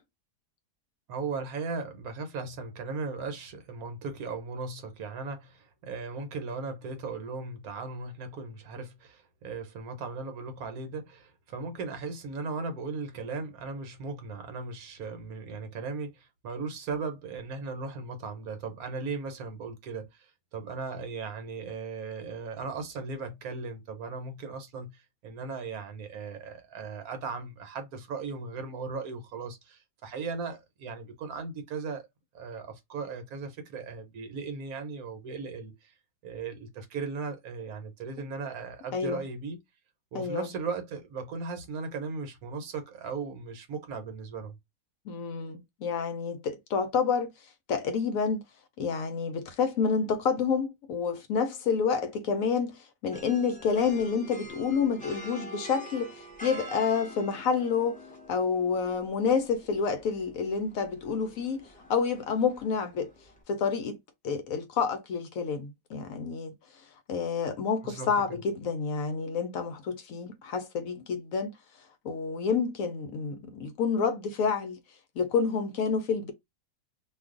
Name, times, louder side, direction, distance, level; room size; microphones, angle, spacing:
voice 1, 1.1-32.1 32.3-35.9 36.2-39.6 40.1-44.6 67.8-68.4, right 4 dB, 70° right, 1.2 m, -37 dB
voice 2, 38.9-39.2 40.1-40.5 45.1-47.3 47.7-48.4 48.8-58.0 58.3-61.6 61.9-63.1 63.5-64.0 64.2-66.5 67.1-71.5 72.0-74.8 75.2-76.3, left 5 dB, 70° left, 0.9 m, -29 dB
sound 1, 53.1-63.4, equal, 10° left, 0.6 m, -46 dB
2.5 x 2.3 x 3.6 m
omnidirectional pair, 1.7 m